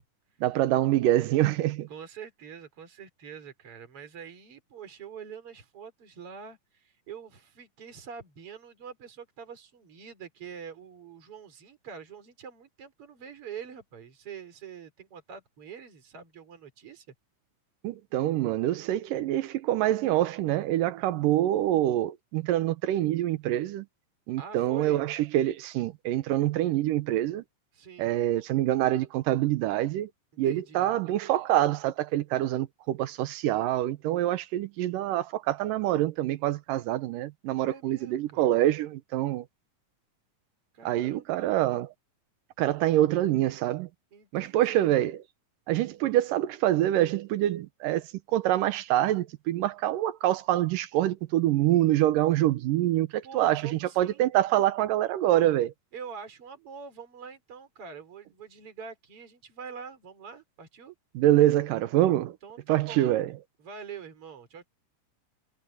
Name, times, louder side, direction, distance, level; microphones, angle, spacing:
voice 1, 0.4-1.9 17.8-23.9 24.3-27.4 28.0-30.1 30.4-39.4 40.9-41.9 42.6-43.9 44.3-45.2 45.7-48.0 48.3-55.7 61.2-62.4 62.7-63.3, right 13 dB, 85° right, 2.6 m, -25 dB
voice 2, 1.9-17.1 24.4-25.1 27.7-28.2 30.4-30.9 37.7-38.5 40.7-41.5 44.1-45.0 53.2-54.2 55.9-60.9 62.4-63.2 63.6-64.7, right 7 dB, 45° right, 4.7 m, -45 dB
omnidirectional pair, 3.7 m